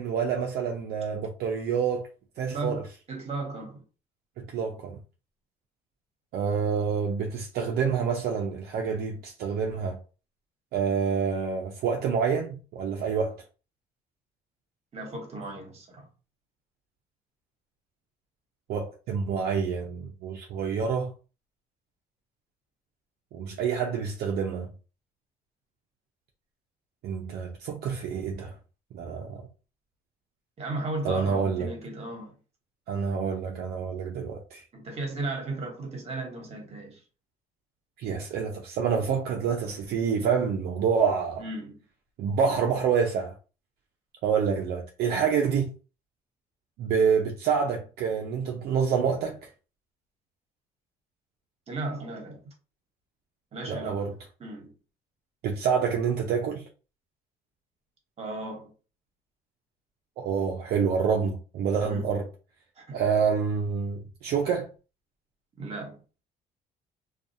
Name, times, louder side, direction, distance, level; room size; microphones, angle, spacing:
voice 1, 0.0-2.1 2.4-2.8 4.4-5.0 6.3-10.0 10.7-13.4 18.7-21.1 23.3-24.7 27.0-28.5 28.9-29.4 31.0-31.7 32.9-34.6 38.0-41.4 42.2-43.3 44.2-45.7 46.8-49.5 53.7-54.1 55.4-56.6 60.2-62.3 62.9-64.7, right 6 dB, 70° right, 0.5 m, -27 dB
voice 2, 2.5-3.8 14.9-16.1 30.6-32.4 34.7-37.0 41.4-41.8 51.7-52.5 53.5-54.1 54.4-54.7 58.2-58.7 61.8-62.1 62.8-63.0 65.6-66.0, right 2 dB, 40° right, 1.2 m, -36 dB
2.4 x 2.3 x 2.7 m
cardioid pair, 110°, 17 cm